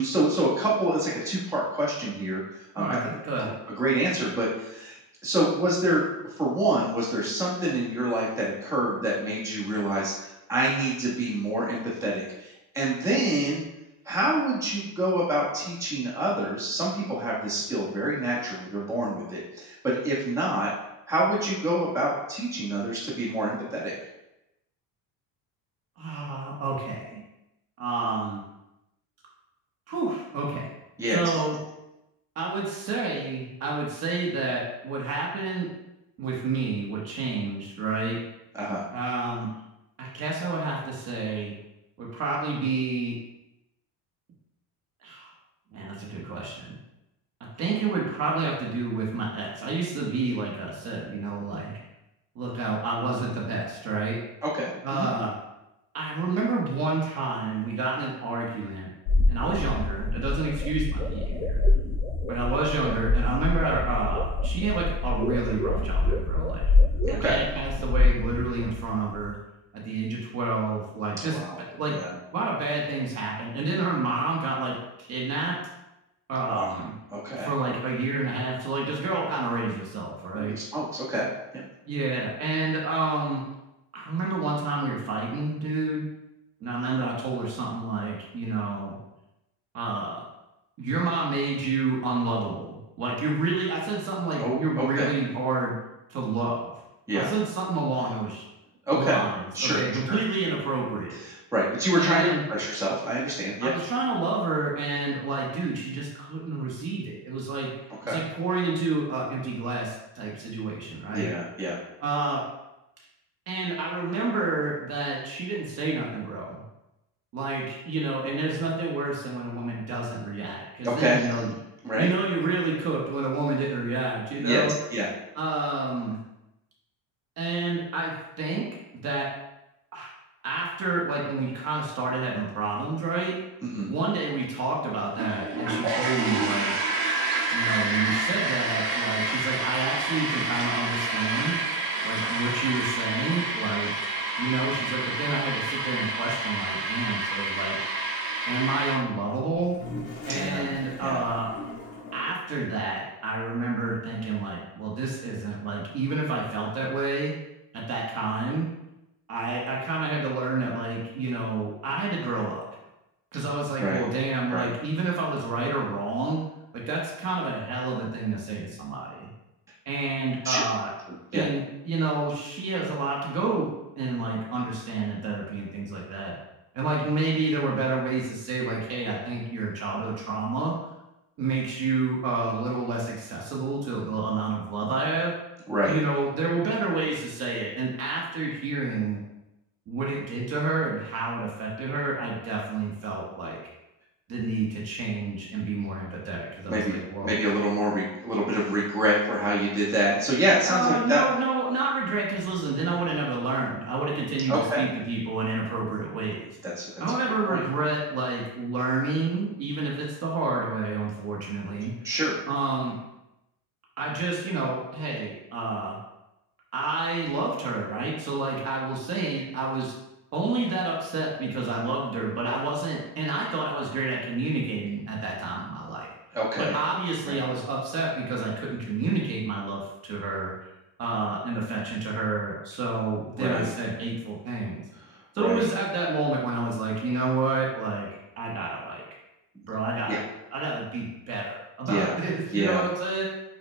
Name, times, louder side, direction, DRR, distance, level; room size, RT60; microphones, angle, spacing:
voice 1, 0.0-2.9 3.4-3.5 3.8-6.1 6.4-13.6 14.0-20.7 21.1-23.9 31.0-31.2 38.5-38.8 54.4-55.1 67.0-67.4 71.2-71.6 71.9-72.1 76.5-76.7 77.1-77.5 80.3-81.3 81.5-81.6 94.4-95.1 97.1-97.3 98.9-99.2 99.5-99.8 100.1-100.2 101.2-103.7 108.1-108.2 111.1-111.8 120.8-121.4 121.8-122.1 124.4-124.6 124.9-125.1 133.7-133.9 150.3-150.7 151.0-151.2 163.8-164.1 164.5-164.7 170.4-170.6 171.3-171.4 185.7-186.0 196.7-201.2 204.5-204.8 206.6-207.0 207.5-207.6 212.0-212.4 226.3-226.8 227.3-227.4 233.4-233.7 235.1-235.7 240.1-240.2 241.9-242.1 242.5-242.8, right 1 dB, 10° right, -6 dB, 1.5 m, -27 dB
voice 2, 2.7-3.5 26.0-27.2 27.8-28.4 29.9-30.7 31.1-31.6 32.3-35.7 36.2-38.2 38.9-39.5 40.0-41.5 42.0-43.2 45.0-45.3 45.7-46.7 47.6-51.8 52.3-54.2 54.8-55.3 55.9-58.9 59.3-61.6 62.3-66.6 67.1-69.4 69.7-72.0 72.3-75.6 76.3-76.9 77.3-80.5 81.9-83.4 83.9-86.1 86.6-89.0 89.7-90.2 90.8-95.7 96.1-96.7 97.1-98.4 98.9-101.2 102.0-102.4 103.6-107.7 108.0-111.3 112.0-112.4 113.5-116.6 117.3-121.5 121.9-124.7 125.3-126.2 127.4-128.7 129.0-129.3 129.9-130.1 130.4-133.4 133.8-136.9 137.5-141.6 142.0-144.0 144.4-147.8 148.5-149.8 150.3-151.5 152.1-157.3 157.7-158.7 159.3-162.6 163.3-166.4 166.7-169.3 169.8-170.9 171.3-173.7 174.0-176.3 176.7-180.7 181.4-185.3 185.8-189.2 189.9-193.6 194.3-197.3 200.6-206.6 207.0-211.9 212.5-213.0 214.0-216.0 216.7-219.9 220.3-226.1 226.6-230.5 231.0-234.8 235.3-238.1 238.4-239.0 239.6-240.2 240.5-243.3, right 3 dB, 40° right, -3 dB, 1.3 m, -29 dB
sound 1, 59.1-69.2, left 2 dB, 90° left, 1.8 m, -25 dB
sound 2, 135.1-148.9, right 3 dB, 75° right, 1.9 m, -28 dB
Toilet flush, 149.5-152.6, left 2 dB, 40° left, 1.5 m, -40 dB
8.9 x 5.6 x 2.3 m, 0.90 s
cardioid pair, 170°, 38 cm